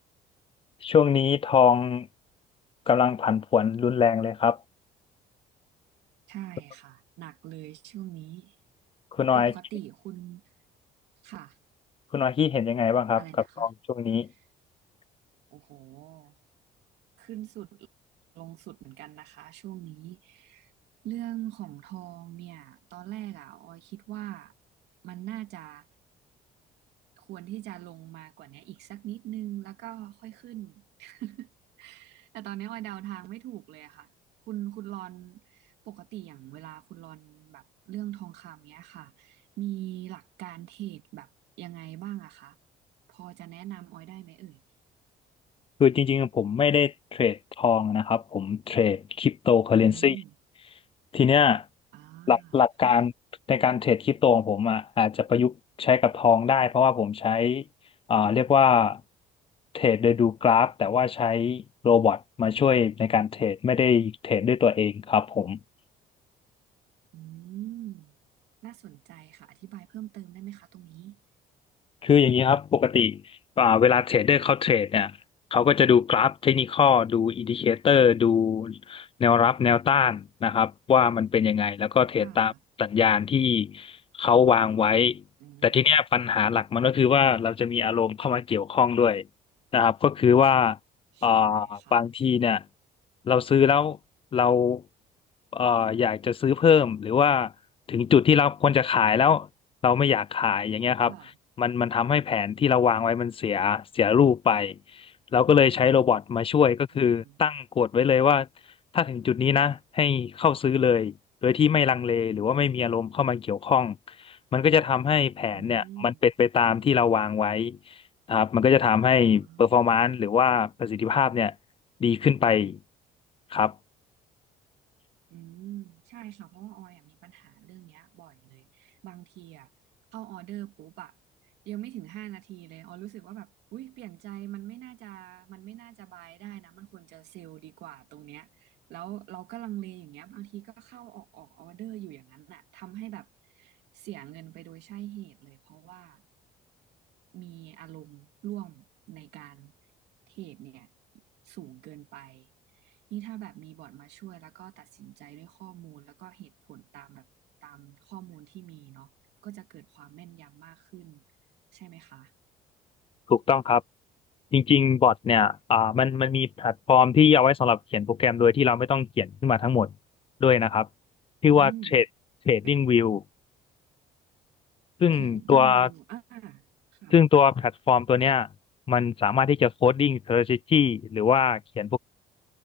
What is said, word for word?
ช่วงนี้ทองกำลังผันผวนรุนแรงเลยครับใช่ค่ะหนักเลยช่วงนี้คุณน้อยโดยปกติคุณค่ะคุณน้อยคิดเห็นยังไงบ้างครับอะไรนะคะกับทองช่วงนี้โอ้โหขึ้นสุดลงสุดเหมือนกันนะคะช่วงนี้เรื่องของทองเนี่ยตอนแรกอะออยคิดว่ามันน่าจะควรที่จะลงมากว่านี้อีกสักนิดนึงแล้วก็ค่อยขึ้นแต่ตอนนี้ออยเดาทางไม่ถูกเลยอะค่ะคุณคุณรอนปกติอย่างเวลาคุณรอนแบบเรื่องทองคำเนี้ยค่ะมีหลักการเทรดแบบยังไงบ้างอะคะพอจะแนะนำออยได้ไหมเอ่ยคือจริงๆผมไม่ได้เทรดทองนะครับผมเทรดคริปโตเคอเรนซีอืมทีเนี้ยอ่หลักหลักาการในการเทรดคริปโตของผมอ่ะอาจจะประยุกต์ใช้กับทองได้เพราะว่าผมใช้อ่าเรียกว่าเทรดโดยดูกราฟแต่ว่าใช้โรบอทมาช่วยในการเทรดไม่ได้เทรดด้วยตัวเองครับผม อืมน่าสนใจค่ะอธิบายเพิ่มเติมได้ไหมคะตรงนี้คืออย่างนี้ครับปกติอ่าเวลาเทรดเดอร์เขาเทรดเนี่ยเขาก็จะดูกราฟเทคนิคอลดูอินดิเคเตอร์ดูแนวรับแนวต้านนะครับว่ามันเป็นยังไงแล้วก็เทรดค่ะตามสัญญาณที่เขาวางไว้อืแต่ทีเนี้ยปัญหาหลักมันก็คือว่าเราจะมีอารมณ์เข้ามาเกี่ยวข้องด้วยนะครับก็คือว่าอ่าใช่ค่ะบางทีเนี่ยเราซื้อแล้วเราเอ่ออยากจะซื้อเพิ่มหรือว่าถึงจุดที่เราควรจะขายแล้วเราไม่อยากขายอย่างเงี้ยครับ ค่ะมันมันทำให้แผนที่เราวางไว้มันเสียเสียรูปไปเราก็เลยใช้โรบอทมาช่วยก็คือตั้งกฎไว้เลยว่าถ้าถึงจุดนี้นะให้เข้าซื้อเลยโดยที่ไม่ลังเลหรือว่าไม่มีอารมณ์เข้ามาเกี่ยวข้องมันก็จะทำให้แผอืนเนี่ยมมันเป็นไปตามที่เราวางไว้นะครับมันก็จะทำให้ อ่า performance หรือว่าประสิทธิภาพเนี่ยดีขึ้นไปครับอืมใช่ค่ะเพราะว่าออยอะมีปัญหาเรื่องเนี้ยบ่อยเลยบางทีอะเข้าออเดอร์ปุ๊บอะยังไม่ถึงห้านาทีเลยออยรู้สึกว่าแบบอุ้ยเปลี่ยนใจมันไม่น่าจะมันไม่น่าจะบายได้นะมันควรจะเซลล์ดีกว่าตรงเนี้ยแล้วเราก็ลังเลอย่างเงี้ยบางทีก็เข้าออกออกออเดอร์อยู่อย่างนั้นน่ะทำให้แบบเสียเงินไปโดยใช่เหตุเลยเพราะว่ามีอารมณ์ร่วมในการเทรดเนี่ยสูงเกินไป นี่ถ้าแบบมีบอร์ดมาช่วยแล้วก็ตัดสินใจด้วยข้อมูลแล้วก็เหตุผลตามแบบตามข้อมูลที่มีเนาะก็จะเกิดความแม่นยำมากขึ้นใช่ไหมคะถูกต้องครับ จริงๆบอทเนี่ยอ่ามันมันมีแพลตฟอร์มที่เอาไว้สำหรับเขียนโปรแกรมโดยที่เราไม่ต้องเขียนขึ้นมาทั้งหมดด้วยนะครับชื่อว่า อืม Trade Trading View ซึ่งตัว Trading View อ่าค่ะซึ่งตัวแพลตฟอร์มตัวเนี้ยมันสามารถที่จะ coding strategy หรือว่าเขียนพวก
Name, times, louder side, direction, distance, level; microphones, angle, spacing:
voice 1, 0.8-2.1 2.9-4.6 9.1-9.5 12.1-13.2 13.6-14.3 45.8-50.2 51.1-51.6 52.3-53.1 53.5-57.6 58.1-59.0 59.7-65.6 72.0-73.2 73.6-75.2 75.5-82.5 82.8-85.2 85.6-89.2 89.7-90.8 91.2-92.6 93.3-94.0 94.3-94.8 95.5-97.5 97.9-99.5 99.8-101.1 101.6-105.1 105.3-108.5 108.9-111.1 111.4-114.0 114.3-117.8 118.3-121.5 122.0-122.8 123.5-123.7 163.3-163.8 164.5-169.9 170.4-170.9 171.4-172.0 172.5-173.2 175.0-175.9 177.1-178.5 178.9-182.0, left 7 dB, 35° left, 0.5 m, -22 dB
voice 2, 6.3-8.6 9.3-10.4 11.2-11.6 13.2-13.7 14.3-14.4 15.5-16.3 17.2-17.9 18.3-20.7 21.0-24.5 25.0-25.9 27.2-31.5 31.8-34.1 34.5-41.3 41.6-42.6 43.1-44.6 49.8-50.3 51.9-52.5 52.8-53.0 67.1-68.2 68.6-71.2 82.2-82.6 85.4-86.0 91.1-92.0 101.1-101.4 106.5-107.4 115.5-116.2 119.2-120.1 125.3-129.7 130.1-131.1 131.6-146.2 147.3-149.7 150.3-150.9 151.4-152.5 152.8-157.3 157.6-159.1 159.4-161.2 161.7-162.3 171.4-172.0 175.1-176.7 176.9-177.2, right 15 dB, 80° right, 2.9 m, -42 dB
cardioid pair, 110°, 17 cm